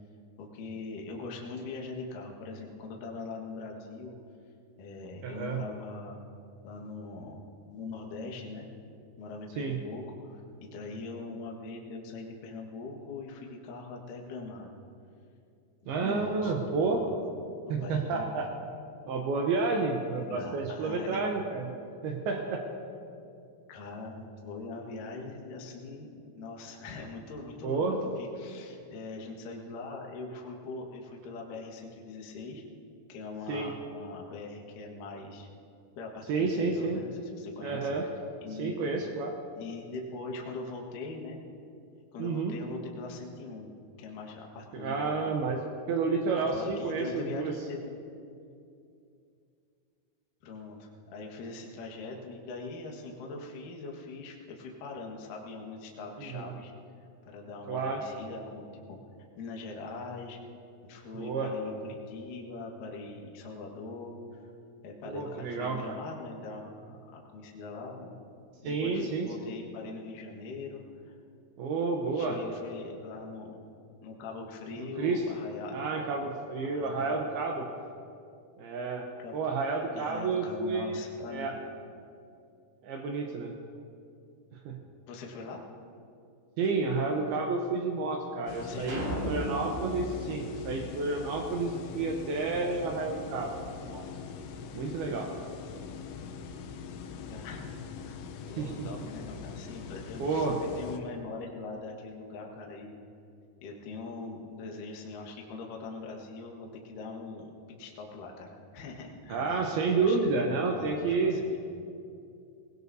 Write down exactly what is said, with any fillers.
Porque eu gosto muito de viajar de carro. Por exemplo, quando eu estava lá no Brasil, é, eu Aham. morava lá no, no Nordeste, né? Morava em Sim. Pernambuco. E daí eu, uma vez eu saí de Pernambuco e fui de carro até Gramado. Nossa, Ah, pô. rapaz, foi, Uma boa viagem. Bastante na, é, quilometragem, cara. cara, foi uma viagem assim, nossa, é muito, muito louco, Pô. porque é, a gente saiu de lá, eu fui por, eu fui pela B R dezesseis, que é uma, Sim. uma B R que é mais pela parte do Sim, sim, interior, né? sim. Não sei se você conhece. Aham. Sim, E, conheço, claro. e depois, quando eu voltei, né? Quando eu voltei, Uhum. eu voltei pela cento e um, que é mais a parte do Ah, litoral. mas pelo litoral, Só sim, que conheço durante a as viagem duas. teve. Pronto. Aí eu fiz esse trajeto e daí, assim, quando eu fiz, eu fiz, eu fui parando, sabe, em alguns estados Uhum. chaves para dar uma Claro. conhecida, como tipo Minas Gerais, e fui, Boa. parei em Curitiba, parei em Salvador, eh, parei, Pô, no que caso, fui em legal, cara. Gramado, né, dar a, a conhecida lá. Depois Sim, fui, sim, sim. voltei, parei no Rio de Janeiro, Ô, boa. cheguei, foi lá no, no Cabo No Frio, Cristo. Arraial, Ah, em Cabo Frio, Arraial do, Arraial do Cabo. É. Pô, Cap- Arraial do Cabo Arraial do eu Cabo, fui. nossa, pra mim. É, é bonito, né? Você foi lá? Sim, Arraial do Cabo eu fui de moto, cara. Eu Você saí de chegou? Florianópolis, sim, saí de Florianópolis e fui até Arraial do Cabo de moto. Muito legal. É top, né, mano? Assim, eu Pô, sempre tenho memórias lá daquele lugar, cara, e eu tenho um desejo, assim, eu acho que quando eu voltar no Brasil, eu vou ter que dar um pit stop lá, cara. ah, sem Eu acho que eu dúvida, vou não, colocar tem na que lista, ir. assim.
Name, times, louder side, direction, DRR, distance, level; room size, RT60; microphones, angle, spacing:
voice 1, 0.4-4.2 4.8-6.2 6.6-8.7 9.2-14.7 15.8-17.3 17.6-18.3 20.1-21.2 23.7-32.6 33.1-35.5 36.0-37.9 38.4-38.8 39.6-41.4 42.1-43.7 44.0-45.3 46.5-47.9 50.4-56.7 57.2-59.0 59.4-60.4 60.9-64.5 64.8-68.1 68.6-71.1 72.1-73.5 74.0-77.2 79.2-79.3 79.9-81.5 85.1-85.6 88.6-89.2 97.3-97.6 98.0-102.9 103.6-111.6, left 3 dB, 60° left, 0 dB, 2.4 m, -42 dB
voice 2, 5.2-5.6 9.6-9.8 15.9-17.0 17.7-18.5 19.1-21.8 22.0-22.6 27.6-28.1 33.5-33.7 36.3-37.0 37.6-38.1 38.6-39.4 42.2-42.6 44.7-45.6 45.9-47.5 56.2-56.5 57.7-58.0 61.1-61.5 65.1-66.0 68.6-69.5 71.6-72.4 75.0-75.2 75.7-77.7 78.6-79.1 79.3-81.0 81.3-81.6 82.8-83.5 84.7-84.8 86.6-93.5 93.8-94.0 94.7-95.4 98.6-98.9 100.2-100.6 109.3-111.6, right 4 dB, 80° right, 2 dB, 2.2 m, -30 dB
sound 1, 88.5-101.0, left 6 dB, 75° left, 2.9 m, -43 dB
sound 2, 88.9-91.4, right 1 dB, 50° right, 5.6 m, -36 dB
20.0 x 20.0 x 2.7 m, 2.5 s
omnidirectional pair, 5.7 m